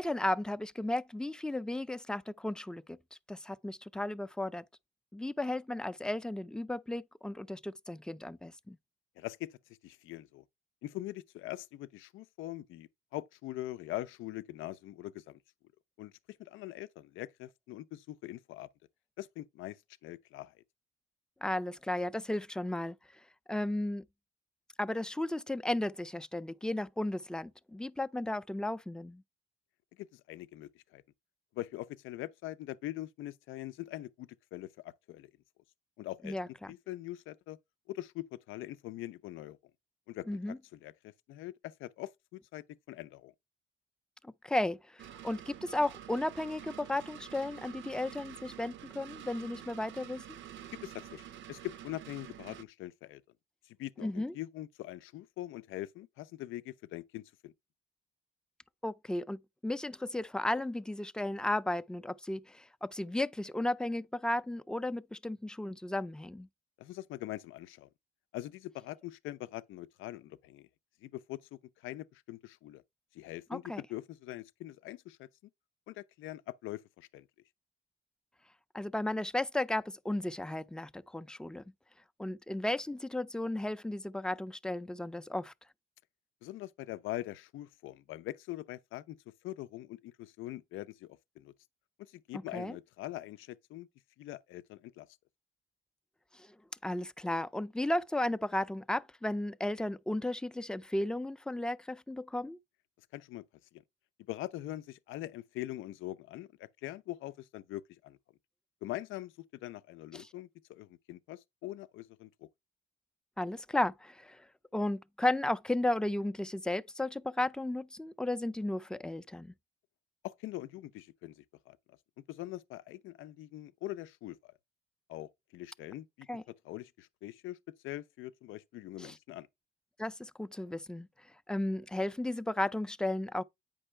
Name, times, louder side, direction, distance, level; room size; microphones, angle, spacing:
voice 1, 0.0-3.0 3.3-4.6 5.1-8.8 21.4-23.0 23.5-24.0 24.8-29.2 36.2-36.7 40.3-40.6 44.2-50.4 54.0-54.3 58.8-66.5 73.5-73.8 78.7-81.6 82.2-85.5 92.5-92.8 96.3-96.5 96.8-102.6 110.1-110.3 113.4-114.4 114.7-119.5 126.3-126.4 129.0-129.1 130.0-131.1 131.5-133.4, left 1 dB, 5° left, 0.4 m, -34 dB
voice 2, 9.2-9.6 9.8-10.4 10.8-15.4 16.0-16.1 16.4-18.7 19.2-20.5 29.9-31.0 31.5-35.3 36.0-36.4 36.7-37.6 37.9-39.6 40.1-43.3 50.7-53.2 53.6-57.5 66.8-67.9 68.3-70.7 71.0-72.8 73.1-73.6 73.9-75.3 75.9-77.3 86.4-89.2 89.4-91.5 92.0-93.9 94.2-95.1 103.1-103.4 103.7-103.8 104.3-108.2 108.8-112.5 120.2-122.0 122.3-124.5 125.1-126.3 126.6-127.6 127.8-129.5, left 15 dB, 90° left, 0.5 m, -43 dB
sound 1, 45.0-52.6, right 10 dB, 70° right, 0.5 m, -48 dB
8.8 x 5.4 x 3.2 m
cardioid pair, 90°, 20 cm